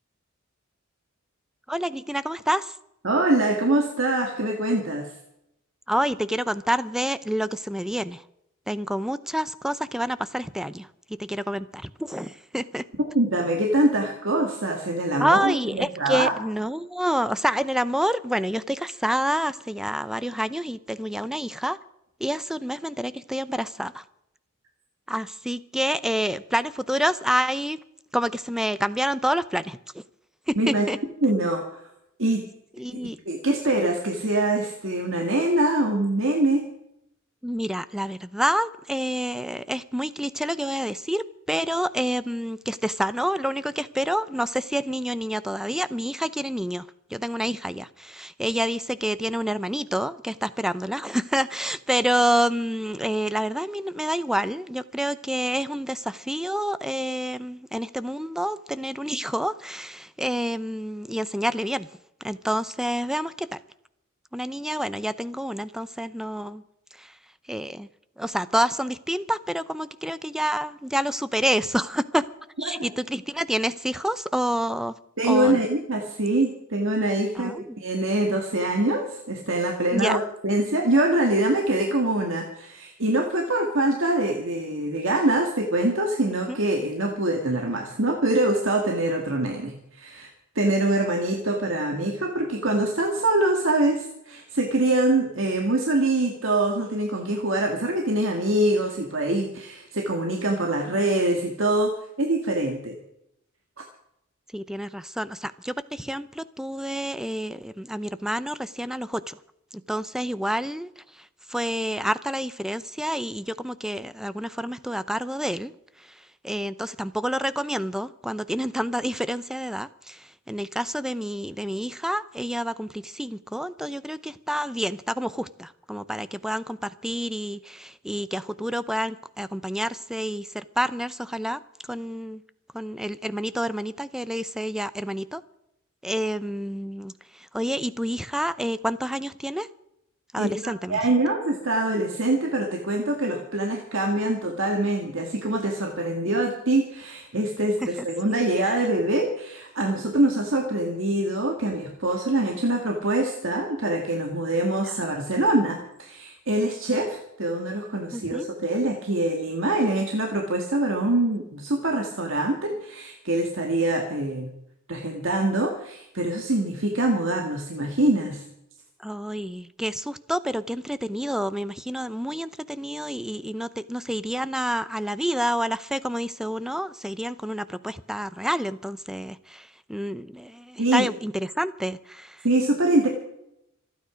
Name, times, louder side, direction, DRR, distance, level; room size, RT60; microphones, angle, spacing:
voice 1, 1.7-2.8 5.9-8.2 8.7-10.9 11.2-12.8 15.2-21.8 22.2-24.0 25.1-27.8 28.1-30.0 30.5-31.0 32.8-33.2 37.4-61.9 62.2-63.6 64.3-66.6 66.9-67.1 67.5-67.9 68.2-72.2 72.6-74.9 75.2-75.6 77.3-77.8 79.9-80.2 86.5-86.6 104.5-109.4 109.9-115.7 116.0-132.4 132.7-135.4 136.0-139.7 140.3-141.0 147.8-148.1 148.6-148.7 158.1-158.5 169.0-182.5, equal, ahead, 15 dB, 0.6 m, -28 dB
voice 2, 3.0-5.1 13.1-16.3 30.6-30.9 31.2-31.6 32.2-32.4 33.3-36.7 75.2-90.3 90.6-101.9 102.2-103.0 140.4-164.5 164.9-168.4 180.8-181.1 182.4-183.1, right 1 dB, 65° right, 2 dB, 2.1 m, -24 dB
26.5 x 9.4 x 5.1 m, 0.79 s
head